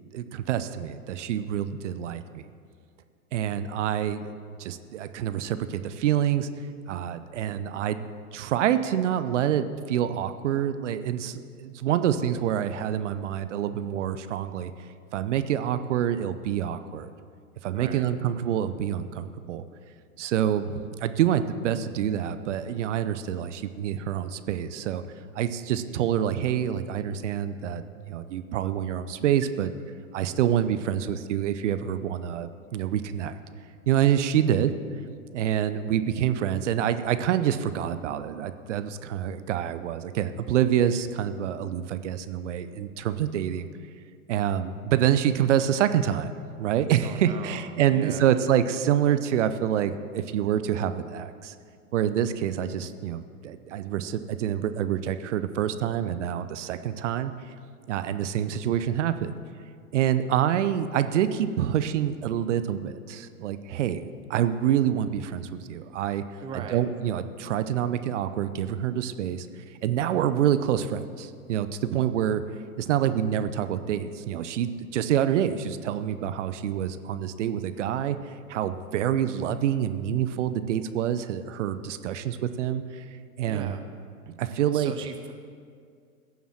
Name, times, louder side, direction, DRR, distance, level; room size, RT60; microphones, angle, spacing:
voice 1, 0.0-2.4 3.3-4.3 4.6-6.5 6.9-14.7 15.1-17.1 17.6-19.6 20.2-25.0 25.3-29.7 30.1-33.3 33.9-34.7 35.3-43.7 44.3-46.3 46.6-51.5 51.9-57.5 57.9-59.4 59.9-66.2 66.5-72.4 72.8-83.0 83.4-83.8 84.4-84.9, right 10 dB, 55° right, 12 dB, 0.7 m, -27 dB
voice 2, 17.7-18.1 47.0-48.3 66.4-66.8 83.5-83.8 84.6-85.4, right 6 dB, 10° right, 7 dB, 0.6 m, -39 dB
15.5 x 7.2 x 7.3 m, 2.2 s
figure-of-eight pair, 100°, 44 cm